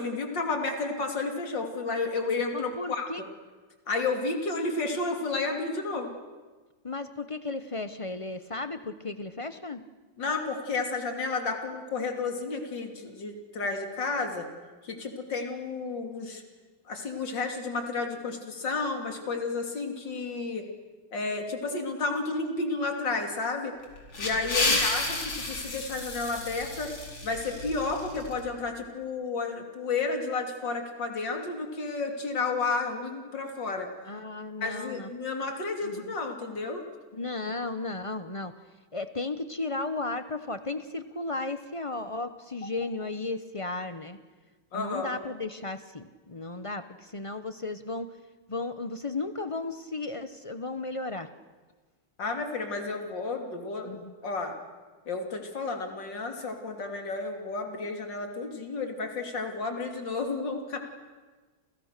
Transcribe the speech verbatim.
Ele viu que tava aberto, ele passou, ele fechou. Eu fui lá, eu, eu entrou pro quarto. Aí eu vi que ele fechou, eu fui lá e abri de novo. Mas por que que ele fecha? Ele sabe por que que ele fecha? Não, porque essa janela dá para um corredorzinho aqui de, de trás de casa, que tipo tem uns, assim, uns restos de material de construção, umas coisas assim que, é, tipo assim, não tá muito limpinho lá atrás, sabe? E aí ele acha que tipo, se deixar a janela aberta vai ser pior, porque pode entrar tipo poeira de lá de fora aqui para dentro do que tirar o ar ruim para fora. Ah, não, Mas não. eu não acredito não, entendeu? Não, não, não. É, tem que tirar o ar para fora, tem que circular esse oxigênio aí, esse ar, né? Não uhum. dá para deixar assim, não dá, porque senão vocês vão, vão vocês nunca vão se vão melhorar. Ah, minha filha, mas eu vou, eu vou, ó, eu tô te falando, amanhã se eu acordar melhor eu vou abrir a janela tudinho, ele vai fechar, eu vou abrir de novo e vamos ficar.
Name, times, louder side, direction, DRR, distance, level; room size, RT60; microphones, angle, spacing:
voice 1, 0.0-3.1 3.9-6.1 10.2-14.5 14.8-16.4 16.9-20.7 21.1-23.8 24.2-27.0 27.2-33.9 34.6-36.8 44.7-45.2 52.2-53.9 54.2-54.6 55.1-60.8, left 3 dB, 60° left, 4 dB, 3.7 m, -31 dB
voice 2, 2.5-3.2 6.8-9.8 24.6-24.8 34.1-35.1 35.8-36.1 37.1-38.5 38.9-44.2 44.7-48.1 48.5-51.3 53.9-54.1, left 3 dB, 40° left, 10 dB, 0.4 m, -35 dB
sound 1, 23.8-28.4, left 2 dB, 80° left, 5.1 m, -31 dB
29.5 x 29.0 x 6.7 m, 1.3 s
omnidirectional pair, 2.3 m